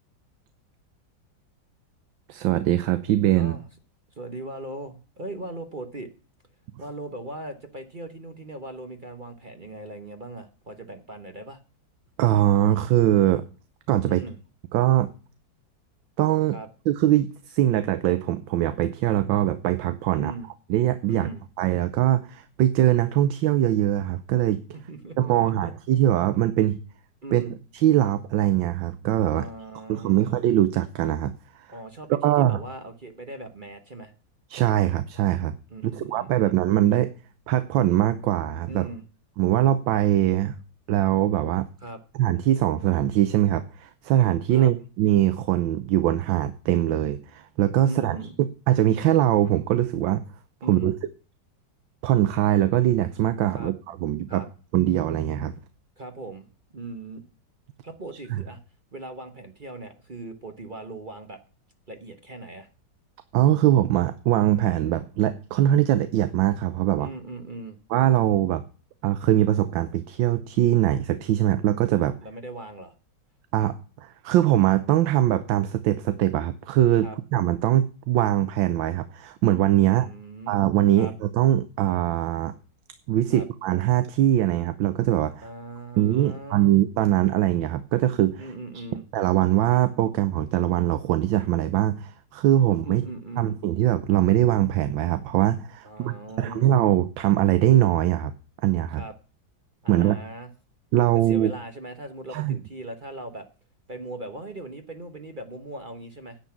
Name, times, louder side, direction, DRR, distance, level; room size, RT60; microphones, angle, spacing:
voice 1, 2.3-3.6 12.2-13.4 13.9-14.2 14.7-15.1 16.2-16.6 16.9-20.3 20.7-21.3 21.6-24.6 25.2-26.8 27.3-27.4 27.7-29.5 29.9-31.3 32.1-32.6 34.5-35.5 35.9-37.1 37.5-38.9 39.4-40.6 40.9-41.7 42.2-50.2 50.7-50.9 52.0-54.4 54.7-55.6 58.3-58.4 63.3-67.1 67.9-68.6 69.0-72.1 73.5-73.7 74.0-80.1 80.5-82.5 83.1-85.5 86.0-88.4 89.1-93.0 93.4-98.3 98.6-99.0 99.9-100.2 100.9-101.5 102.3-102.6, right 13 dB, 75° right, 11 dB, 1.4 m, -22 dB
voice 2, 4.1-6.1 6.8-11.6 14.1-14.4 16.5-16.7 20.1-20.5 21.1-21.4 24.9-25.7 27.2-27.5 29.3-30.4 31.7-34.1 35.7-36.6 38.7-39.0 41.8-42.0 44.5-44.7 47.8-48.3 50.6-50.9 53.5-53.7 54.3-54.5 56.0-56.5 56.7-57.2 57.8-58.6 58.9-61.4 61.9-62.7 67.0-67.8 72.2-72.9 77.0-77.2 79.8-80.6 81.0-81.1 83.3-83.4 85.4-86.7 88.4-89.1 92.8-93.5 95.8-96.7 98.9-99.1 99.8-100.5 101.1-103.5 103.9-106.4, right 2 dB, 35° right, 7 dB, 0.9 m, -39 dB
10.5 x 8.3 x 5.9 m, 0.36 s
omnidirectional pair, 2.2 m